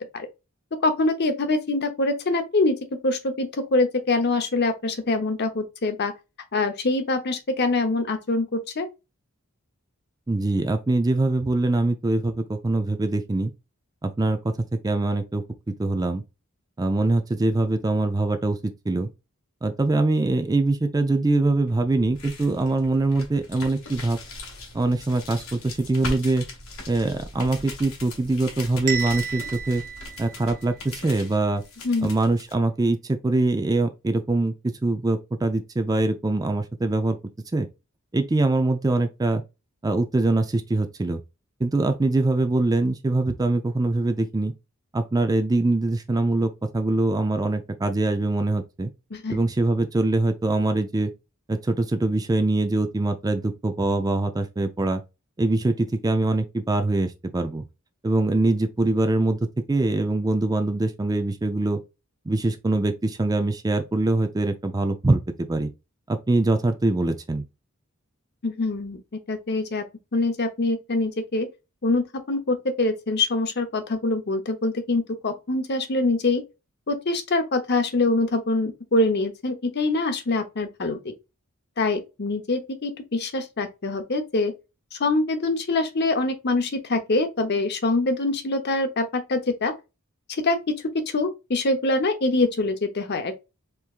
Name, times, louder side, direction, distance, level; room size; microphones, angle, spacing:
voice 1, 0.8-2.8 3.0-6.1 6.5-8.9 31.8-32.1 49.1-49.4 68.4-69.0 69.3-69.8 70.1-71.5 71.8-76.4 76.9-81.1 81.8-84.5 84.9-89.7 90.3-90.6 91.1-93.4, left 2 dB, 50° left, 0.8 m, -24 dB
voice 2, 10.3-13.5 14.0-16.2 16.8-19.1 19.6-24.2 24.7-26.5 26.9-29.8 30.2-31.6 32.0-37.2 37.5-37.7 38.1-39.4 39.8-41.2 41.6-44.5 44.9-48.9 49.3-51.1 51.5-55.0 55.4-57.6 58.0-59.4 59.7-61.8 62.3-65.7 66.1-67.4, right 2 dB, 15° right, 0.4 m, -23 dB
sound 1, 21.7-32.5, left 2 dB, 80° left, 1.7 m, -40 dB
Bell, 28.9-30.9, right 7 dB, 40° right, 1.0 m, -32 dB
4.5 x 3.5 x 2.4 m
head